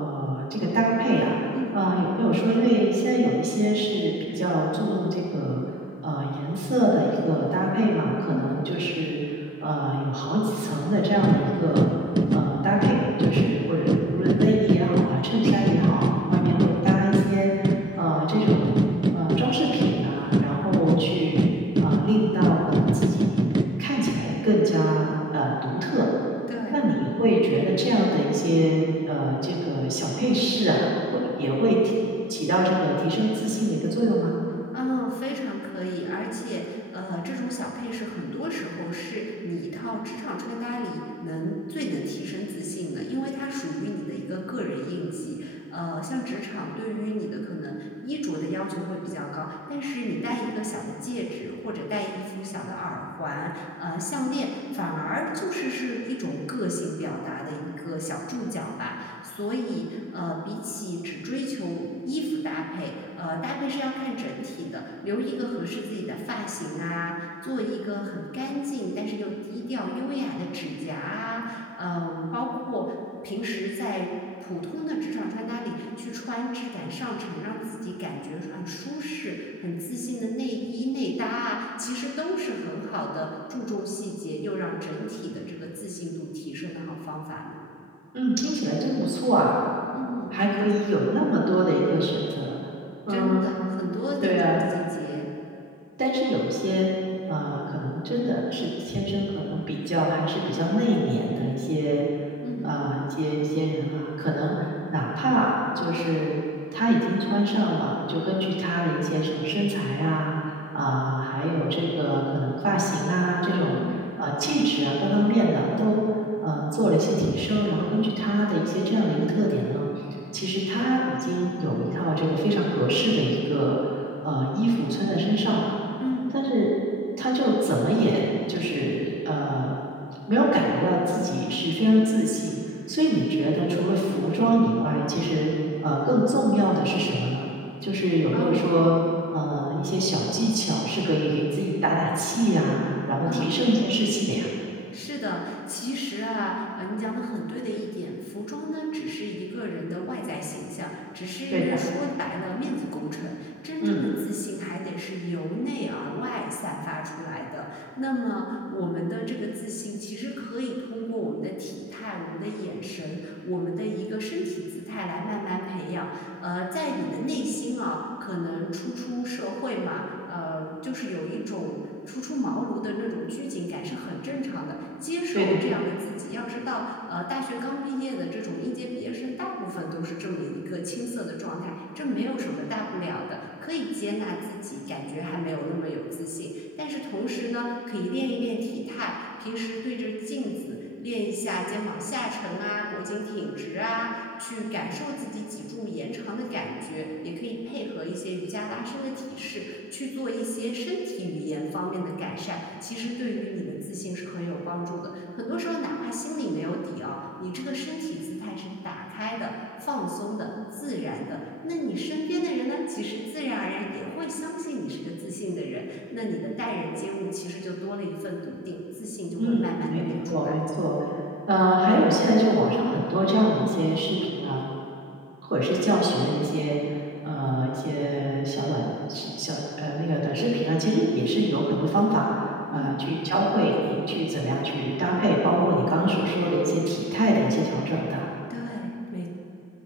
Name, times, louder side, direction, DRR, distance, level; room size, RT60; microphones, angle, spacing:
voice 1, 0.0-5.6 6.0-11.9 12.3-18.7 19.1-21.4 21.8-23.4 23.8-26.1 26.7-30.9 31.2-31.9 32.3-34.3 88.1-89.6 90.3-92.6 93.1-93.4 94.2-94.6 96.0-96.9 97.3-102.3 102.6-106.4 106.7-113.8 114.2-120.0 120.3-125.7 126.3-126.7 127.2-129.8 130.3-135.5 135.8-137.4 137.8-138.9 139.3-144.5 151.5-151.8 153.8-154.0 175.3-175.6 219.4-221.2 221.5-224.7 225.4-238.2, right 1 dB, 55° right, -5 dB, 4.3 m, -24 dB
sound 1, 11.1-18.2 18.5-24.1, right 1 dB, 25° right, 0.5 m, -23 dB
voice 2, 20.2-20.6 26.5-26.8 34.7-74.1 74.4-87.6 89.9-90.4 93.1-94.4 94.7-95.3 102.4-102.7 113.7-114.0 126.0-126.4 138.3-138.7 143.2-143.6 144.9-171.8 172.1-190.8 191.0-210.5 210.8-220.5 232.7-233.0 238.5-239.3, equal, 55° left, -2 dB, 2.6 m, -31 dB
22.5 x 17.5 x 3.1 m, 2.6 s
head